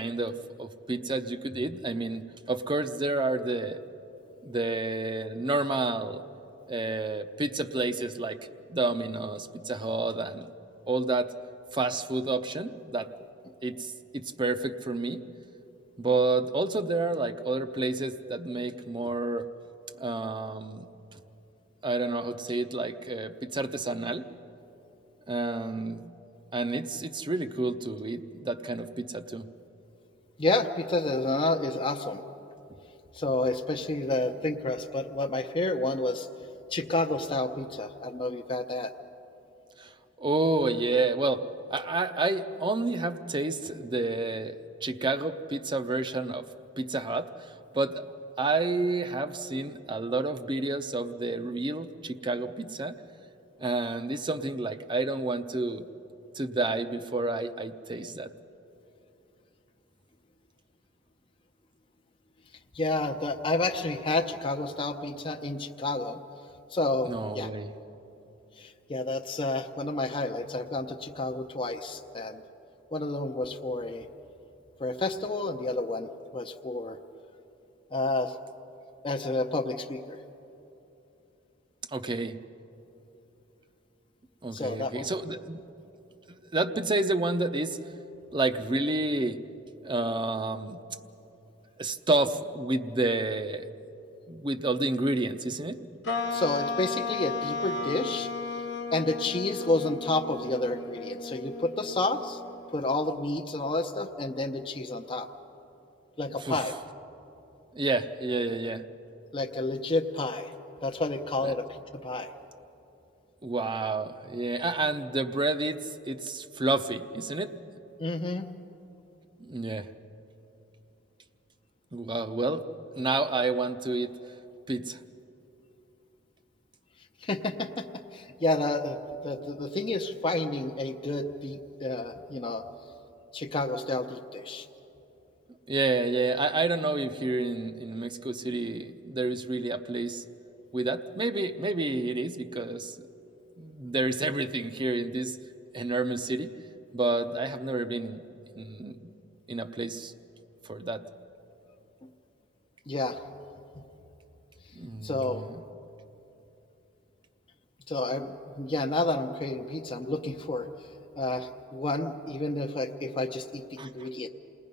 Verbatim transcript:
kind of, of pizzas you could eat. I mean, of course, there are the the normal uh, pizza places like Domino's, Pizza Hut, and all that fast food option that it's it's perfect for me. But also there are like other places that make more um, I don't know how to say it, like uh, pizza artesanal, um, and it's it's really cool to eat that kind of pizza too. Yeah, pizza artesanal is awesome. So especially the thin crust. But what my favorite one was Chicago style pizza. I don't know if you've had that. Oh yeah, well I, I I only have tasted the Chicago pizza version of Pizza Hut, but I have seen a lot of videos of the real Chicago pizza, and it's something like I don't want to to die before I, I taste that. Yeah, the, I've actually had Chicago style pizza in Chicago. So No yeah, way. yeah, that's uh, one of my highlights. I've gone to Chicago twice, and one of them was for a for a festival, and the other one was for uh, as a public speaker. Okay, So okay, that okay. one. So th- that pizza is the one that is like really um, stuffed with the with all the ingredients, isn't it? So it's basically a deeper dish, and the cheese goes on top of the other ingredients. So you put the sauce, put all the meats and all that stuff, and then the cheese on top, like a pie, Oof. Yeah, yeah, yeah, yeah. like a legit pie. That's why they call it a pizza pie. Wow. Yeah, a- and the bread it's it's fluffy, isn't it? Mm-hmm. Yeah. Wow. Well, now I want to eat pizza. Yeah, the, the the the thing is finding a good deep, uh, you know, Chicago style deep dish. Yeah, yeah. I, I don't know if here in, in Mexico City there is really a place with that. Maybe maybe it is because there is everything here in this enormous city, but I have never been in, in a place for that. Yeah. So so I yeah now that I'm creating pizza, I'm looking for uh, one even if I if I just eat the ingredient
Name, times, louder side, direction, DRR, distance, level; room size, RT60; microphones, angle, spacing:
voice 1, 0.0-3.8 4.4-6.2 6.7-8.4 8.7-10.5 10.9-11.3 11.7-13.1 13.6-15.2 16.0-19.5 20.0-20.9 21.8-24.2 25.3-26.0 26.5-29.5 39.8-39.9 40.2-41.4 41.7-46.4 46.8-48.0 48.4-53.0 53.6-55.9 56.3-58.3 67.0-67.7 81.9-82.4 84.4-85.6 86.3-87.8 88.3-89.4 89.8-90.8 91.8-93.7 94.3-95.8 106.4-106.7 107.7-108.8 111.4-111.5 113.4-115.8 116.1-117.6 119.4-119.9 121.9-122.7 123.0-124.1 124.7-125.0 135.7-140.2 140.7-143.0 143.6-145.4 145.7-146.5 146.9-148.2 148.6-148.9 149.5-150.1 150.6-151.0 154.7-155.6 163.8-164.1, right 2 dB, 25° right, 10 dB, 0.7 m, -30 dB
voice 2, 30.4-32.2 33.1-36.3 36.7-38.9 62.7-66.2 66.7-67.5 68.6-72.4 72.9-74.1 74.8-77.0 77.9-78.4 79.0-80.2 84.5-85.1 96.3-98.3 98.9-102.4 102.7-105.3 106.2-106.7 109.3-110.5 110.8-112.3 118.0-118.5 127.2-127.8 128.1-132.6 133.3-134.7 152.9-153.2 153.8-153.9 155.0-155.4 157.9-160.7 161.2-164.3, left 2 dB, 25° left, 4 dB, 0.6 m, -30 dB
sound 1, 96.0-102.7, left 3 dB, 65° left, 1.1 m, -34 dB
28.5 x 19.5 x 5.4 m, 3.0 s
head